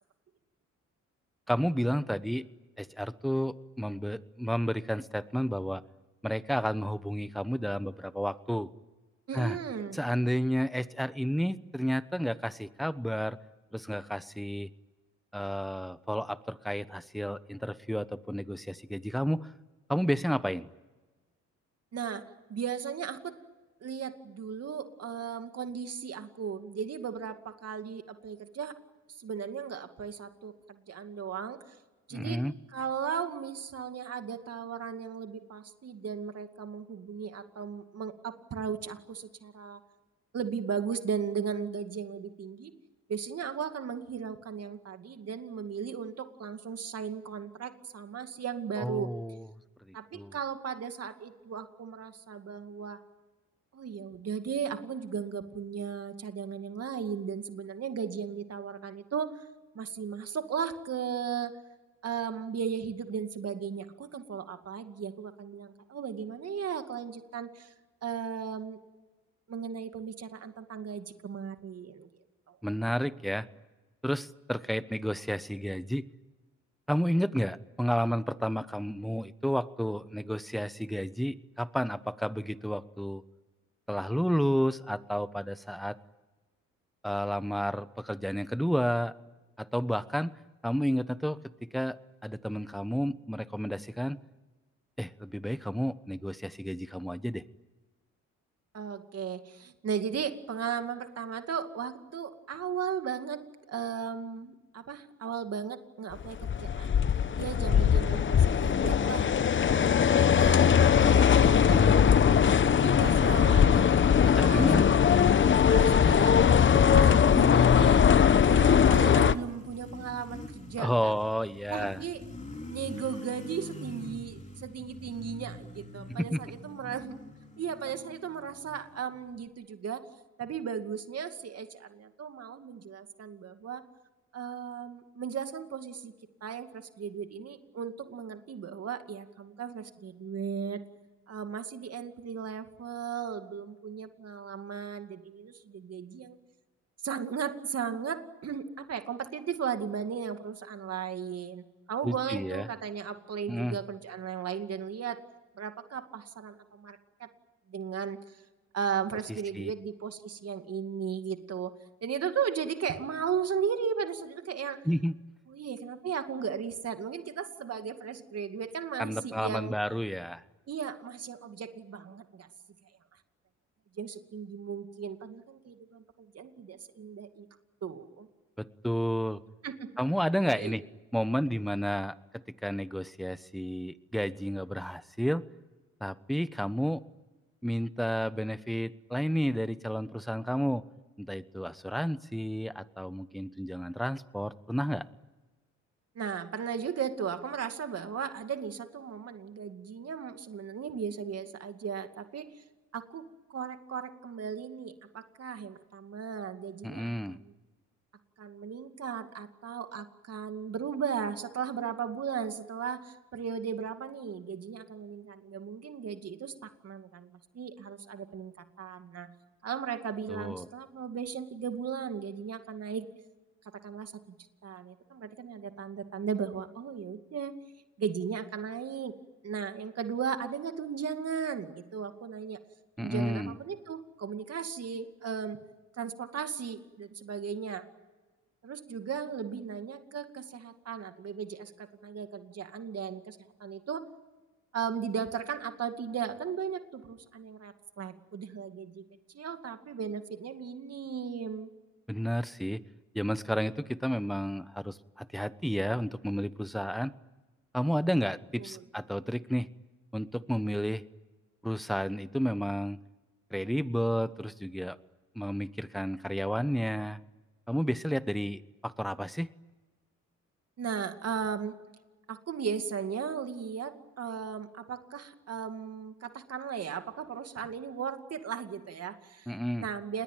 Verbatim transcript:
Kamu bilang tadi H R tuh membe memberikan statement bahwa mereka akan menghubungi kamu dalam beberapa waktu. Nah, Mhm. seandainya H R ini ternyata nggak kasih kabar, terus nggak kasih, eee, follow up terkait hasil interview ataupun negosiasi gaji kamu, kamu biasanya ngapain? Nah, biasanya aku lihat dulu, mmm, kondisi aku. Jadi beberapa kali apply kerja, sebenarnya nggak apply satu pekerjaan doang. Jadi Mhm. kalau misalnya ada tawaran yang lebih pasti dan mereka menghubungi atau meng-approach aku secara lebih bagus dan dengan gaji yang lebih tinggi, biasanya aku akan menghiraukan yang tadi dan memilih untuk langsung sign kontrak sama si yang baru. Oh, seperti Tapi itu. kalau pada saat itu aku merasa bahwa, "Oh ya udah deh, aku kan juga nggak punya cadangan yang lain dan sebenarnya gaji yang ditawarkan itu masih masuklah ke, mmm, biaya hidup dan sebagainya." Aku akan follow up lagi, aku akan bilang kayak, "Oh bagaimana ya kelanjutan, mmm, mengenai pembicaraan tentang gaji kemarin?" Gitu. Menarik ya. Terus terkait negosiasi gaji, kamu inget nggak pengalaman pertama kamu itu waktu negosiasi gaji kapan? Apakah begitu waktu telah lulus atau pada saat, eee, lamar pekerjaan yang kedua? Atau bahkan kamu ingetnya tuh ketika ada temen kamu merekomendasikan, "Eh, lebih baik kamu negosiasi gaji kamu aja deh." Oke. Nah, jadi pengalaman pertama tuh waktu awal banget, mmm, apa, awal banget nge-apply kerjaan, ya zaman-zaman masih gabut lah gitu kan. Dan aku dikasih tawaran, Bentar tapi bentar. pada saat itu aku kaget banget karena aku belum punya pengalaman kerja kan, Oh, iya. tapi nego gaji setinggi setinggi-tingginya gitu. Pada saat itu mera iya, pada saat itu merasa, mmm, gitu juga, tapi bagusnya si H R-nya tuh malah menjelaskan bahwa, mmm, menjelaskan posisi kita yang fresh graduate ini untuk mengerti bahwa, ya kamu kan fresh graduate, eee, masih di entry level, belum punya pengalaman dan ini tuh sudah gaji yang sangat-sangat, apa ya, kompetitif lah dibanding yang perusahaan lain. Kamu Lucu boleh tuh ya. katanya apply Mhm. juga kerjaan yang lain dan lihat berapakah pasaran atau market dengan, eee, fresh Posisi. graduate di posisi yang ini gitu. Dan itu tuh jadi kayak malu sendiri pada saat itu kayak yang, "Oh iya, kenapa ya aku nggak riset?" Mungkin kita sebagai fresh graduate kan Karena masih pengalaman yang baru ya. iya, masih yang objektif banget nggak sih? Kayak yang, "Ah, gaji yang setinggi mungkin." Padahal kan kehidupan pekerjaan tidak seindah itu. Betul. Kamu ada nggak ini, momen di mana ketika negosiasi gaji nggak berhasil, tapi kamu minta benefit lain nih dari calon perusahaan kamu? Entah itu asuransi atau mungkin tunjangan transport, pernah nggak? Nah, pernah juga tuh aku merasa bahwa ada nih satu momen gajinya m sebenarnya biasa-biasa aja, tapi aku korek-korek kembali nih, apakah yang pertama gajinya akan Mhm. akan meningkat atau akan berubah setelah berapa bulan, setelah periode berapa nih gajinya akan meningkat. Nggak mungkin gaji itu stagnan kan, pasti harus ada peningkatan. Nah, kalau mereka bilang Betul. setelah probation tiga bulan gajinya akan naik katakanlah satu juta, nah itu kan berarti kan ada tanda-tanda bahwa, oh ya udah gajinya akan naik. Nah, yang kedua, ada nggak tunjangan? Gitu aku nanya. Tunjangan Mhm. apapun itu, komunikasi, mmm, transportasi dan sebagainya. Terus juga lebih nanya ke kesehatan atau B P J S Ketenagakerjaan dan kesehatan itu, mmm, didaftarkan atau tidak. Kan banyak tuh perusahaan yang red flag, udahlah gaji kecil tapi benefitnya minim. Benar sih, zaman sekarang itu kita memang harus hati-hati ya untuk memilih perusahaan. Kamu ada nggak tips Betul. atau trik nih untuk memilih perusahaan itu memang kredibel, terus juga memikirkan karyawannya? Kamu biasanya lihat dari faktor apa sih? Nah, mmm, aku biasanya lihat, mmm, apakah, mmm, katakanlah ya, apakah perusahaan ini worth it lah gitu ya. Mhm. Nah, bia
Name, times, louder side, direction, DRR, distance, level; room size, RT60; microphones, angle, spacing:
voice 1, 1.5-2.4 2.8-5.8 6.2-8.7 9.3-9.6 9.9-13.4 13.7-14.7 15.3-19.5 19.9-20.7 32.1-32.5 48.8-49.5 49.9-50.3 72.6-73.5 74.0-76.1 76.9-83.2 83.9-86.0 87.0-89.1 89.6-90.4 90.6-92.0 92.2-94.2 95.0-97.4 107.7-107.8 114.2-114.8 120.8-122.0 126.1-126.4 152.0-152.7 153.5-153.8 159.6-159.7 164.8-165.2 169.0-170.4 178.6-179.4 180.0-180.8 181.1-182.1 182.6-185.5 186.0-187.0 187.6-190.8 191.2-195.1 206.8-207.4 220.3-220.7 233.0-233.5 252.1-252.8 253.1-257.1 257.7-259.7 260.1-261.0 261.6-263.0 263.5-265.0 265.3-267.2 267.7-269.5 279.5-279.8, equal, ahead, 14 dB, 1.1 m, -31 dB
voice 2, 9.3-10.0 21.9-22.2 22.5-23.4 23.8-28.7 29.2-31.6 32.1-32.4 32.7-39.8 40.3-42.7 43.1-49.1 49.9-53.0 53.7-59.5 59.7-61.6 62.0-67.7 68.0-68.8 69.5-72.1 72.5-72.6 98.7-103.4 103.7-106.9 107.3-109.9 110.3-110.6 111.0-113.9 114.3-115.0 115.7-116.3 116.9-118.0 118.5-121.1 121.7-122.2 122.7-127.2 127.6-130.0 130.4-133.8 134.3-136.1 136.4-140.8 141.3-146.4 147.0-155.2 155.6-157.3 157.7-158.2 158.7-161.7 162.0-164.8 165.5-169.7 170.7-172.5 174.0-177.5 177.8-178.3 179.6-179.9 180.4-180.8 196.2-202.5 202.9-203.2 203.5-207.4 208.4-219.3 219.6-223.1 223.8-224.4 224.6-227.5 228.0-229.1 229.4-232.6 233.0-235.6 236.0-237.8 238.6-244.0 244.7-249.0 249.3-251.7 258.6-258.8 270.8-271.7 272.3-279.5 279.8-280.2, right 7 dB, 55° right, 8 dB, 2.3 m, -36 dB
sound 1, 106.2-119.3, left 8 dB, 40° left, 0.9 m, -21 dB
Motorcycle, 117.3-129.4, left 2 dB, 25° left, 3.8 m, -45 dB
28.0 x 20.5 x 9.1 m, 1.2 s
cardioid pair, 90°, 30 cm